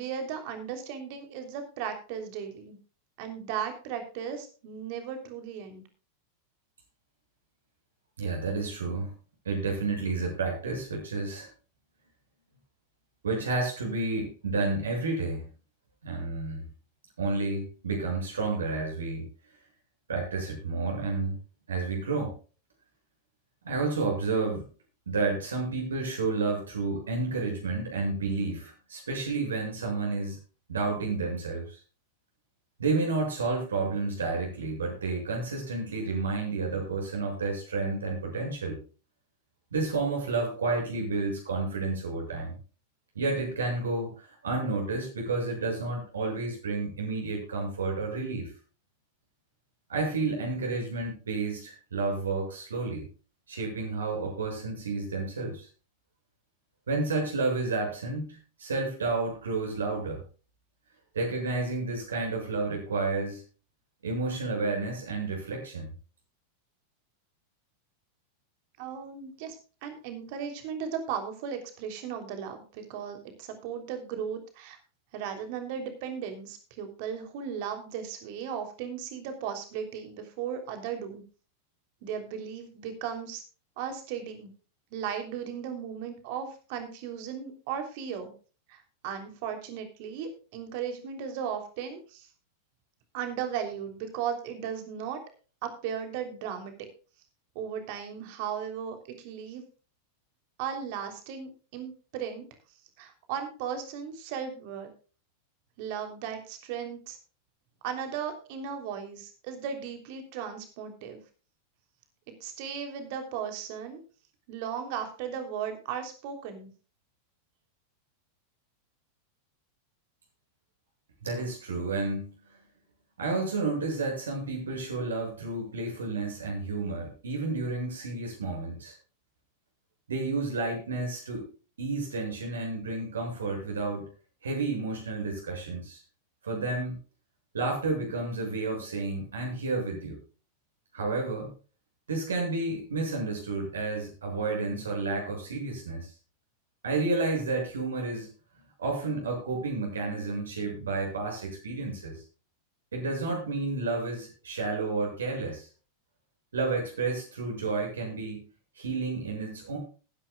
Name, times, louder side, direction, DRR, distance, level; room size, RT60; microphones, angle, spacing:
voice 1, 0.0-2.8 3.2-5.8 68.8-74.8 75.1-81.2 82.0-83.4 83.8-84.5 84.9-88.3 88.7-92.3 93.1-95.2 95.6-96.9 97.5-99.6 100.6-102.5 103.0-104.9 105.8-107.2 107.8-111.2 112.3-114.0 114.5-116.7, right 8 dB, 45° right, 6 dB, 3.3 m, -36 dB
voice 2, 8.2-9.1 9.5-11.5 13.2-15.4 16.0-16.7 17.2-19.3 20.1-21.4 21.7-22.3 23.6-24.6 25.1-30.4 30.7-31.8 32.8-38.8 39.7-42.6 43.2-48.5 49.9-53.1 53.5-55.7 56.9-60.2 61.1-63.4 64.0-65.9 121.2-122.3 123.2-128.9 130.1-131.4 131.8-134.1 134.4-136.0 136.4-137.0 137.5-140.2 140.9-141.5 142.1-146.1 146.8-148.3 148.8-152.2 152.9-155.7 156.5-158.4 158.8-159.8, right 3 dB, 70° right, 1 dB, 7.2 m, -31 dB
20.0 x 10.5 x 2.3 m, 0.36 s
figure-of-eight pair, 90°, 0 cm